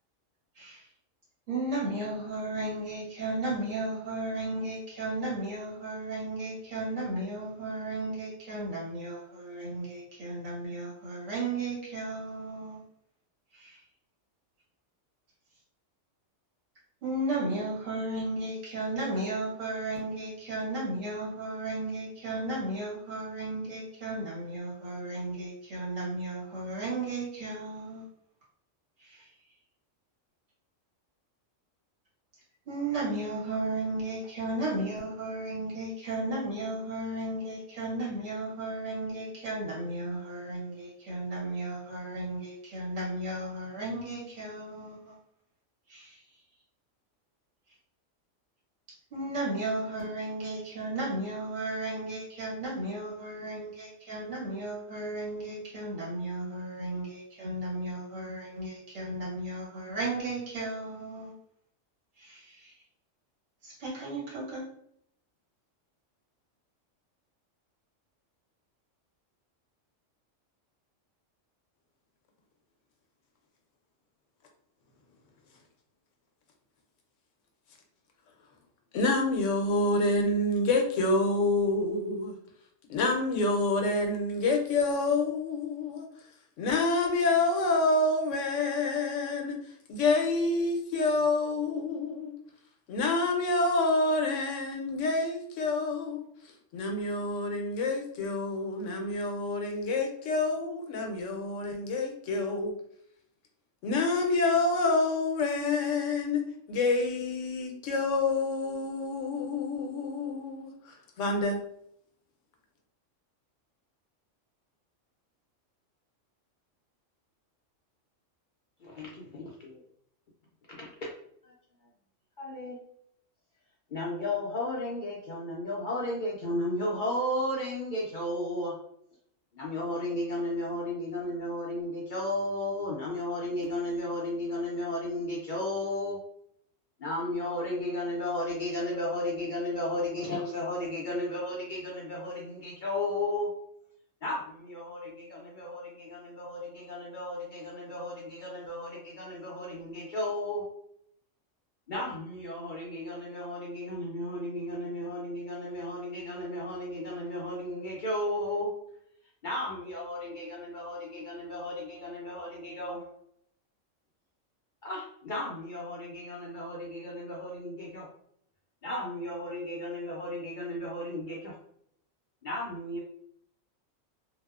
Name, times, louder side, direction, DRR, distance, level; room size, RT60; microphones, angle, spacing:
voice 1, 0.5-0.9 1.5-12.8 13.5-13.8 17.0-28.1 29.0-29.3 32.6-45.2 45.9-46.2 49.1-61.3 62.2-62.7 63.6-64.6, right 2 dB, 90° right, -6 dB, 1.6 m, -34 dB
voice 2, 78.9-82.3 82.9-86.1 86.6-89.6 89.9-92.3 92.9-96.3 96.7-102.7 103.8-111.6, left 2 dB, 80° left, 2 dB, 0.9 m, -28 dB
voice 3, 118.8-119.8 120.7-121.1 121.4-121.5 122.4-122.8 123.9-128.7 129.5-136.2 137.0-143.5 144.2-150.6 151.9-158.7 159.4-163.0 164.8-168.1 168.8-171.5 172.4-173.0, left 1 dB, 60° left, -4 dB, 0.5 m, -34 dB
2.9 x 2.0 x 2.3 m, 0.69 s
omnidirectional pair, 1.3 m